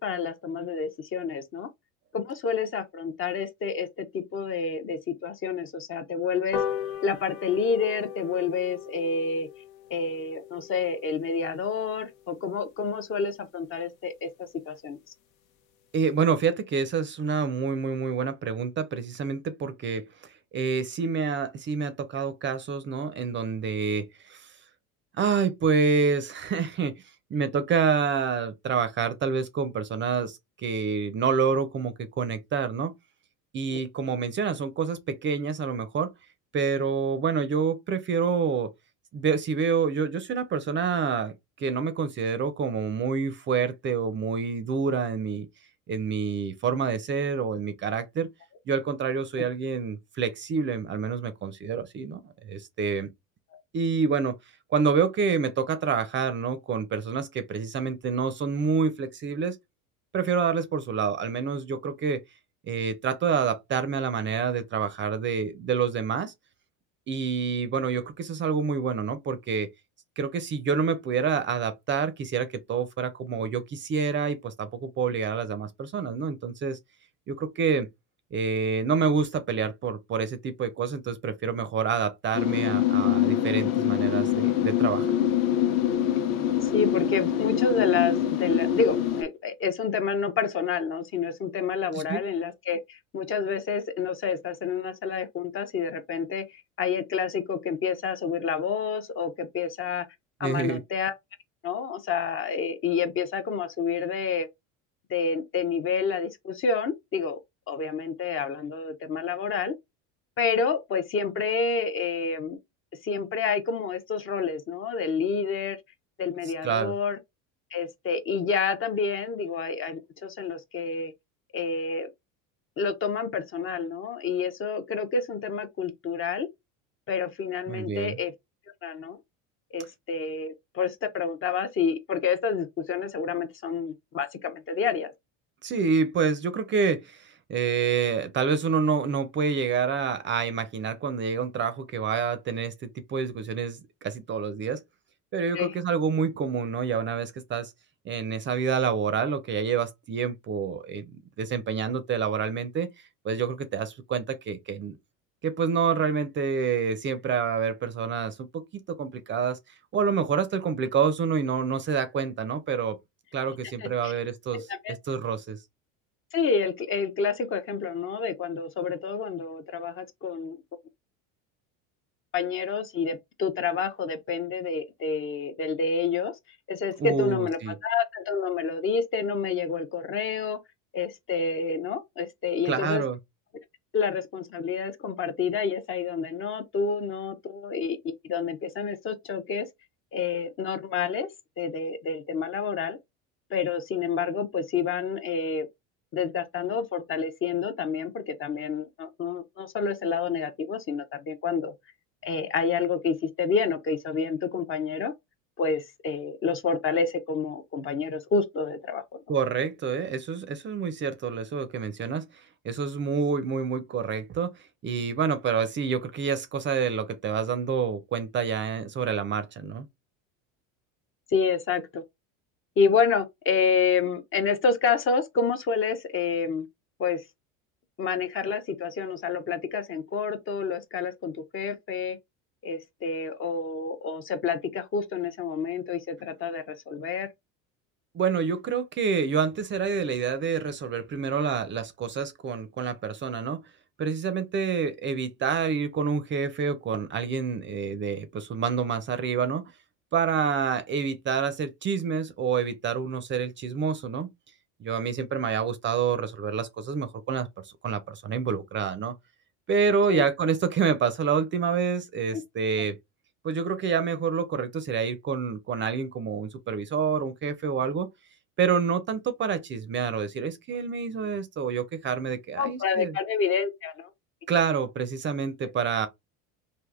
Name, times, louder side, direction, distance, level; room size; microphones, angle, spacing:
voice 1, 0.0-1.7 2.1-6.6 7.0-9.5 9.9-15.0 53.5-53.6 86.6-100.1 100.4-101.1 101.6-104.5 105.1-107.4 107.7-109.7 110.4-112.6 113.0-115.8 116.2-117.2 117.7-121.1 121.5-122.1 122.8-126.5 127.1-128.3 128.8-129.2 129.7-135.1 145.5-145.8 163.8-164.1 164.5-164.9 166.3-170.6 172.3-176.4 176.7-180.6 180.9-183.0 183.9-189.7 190.1-191.3 191.6-193.0 193.5-195.7 196.1-201.7 202.2-205.1 205.6-209.0 221.3-222.0 222.8-226.7 227.0-227.2 228.0-232.2 232.6-237.3 260.1-260.2 262.8-262.9 272.6-274.1, left 5 dB, 35° left, 0.5 m, -28 dB
sound 1, 6.5-13.3 13.7-13.8 14.1-14.2 14.5-14.6 14.9-15.0 15.3-15.5 16.0-16.1, left 9 dB, 90° left, 0.7 m, -38 dB
voice 2, 15.9-20.1 20.5-24.5 25.2-26.9 27.3-32.9 33.5-36.1 36.5-38.7 39.1-41.3 41.6-45.5 45.9-48.3 48.7-53.1 53.7-54.3 54.7-59.6 60.1-62.2 62.7-66.3 67.1-69.7 70.2-76.8 77.3-77.9 78.3-85.1 92.1-92.2 100.4-100.8 116.6-116.9 127.7-128.2 135.6-144.8 145.3-147.7 148.1-151.1 151.4-152.9 153.2-155.0 155.4-159.6 159.9-163.0 163.3-164.7 165.1-165.6 177.0-177.8 182.7-183.2 209.3-212.3 212.6-214.5 214.8-219.9 238.1-243.6 244.0-249.6 250.1-254.3 254.8-259.1 259.7-263.0 263.4-268.1 268.6-273.1 274.5-276.1, right 6 dB, 30° right, 0.4 m, -27 dB
sound 2, 82.3-89.2, left 11 dB, 55° left, 0.8 m, -24 dB
3.4 x 2.5 x 2.4 m
supercardioid pair, 110°, 40 cm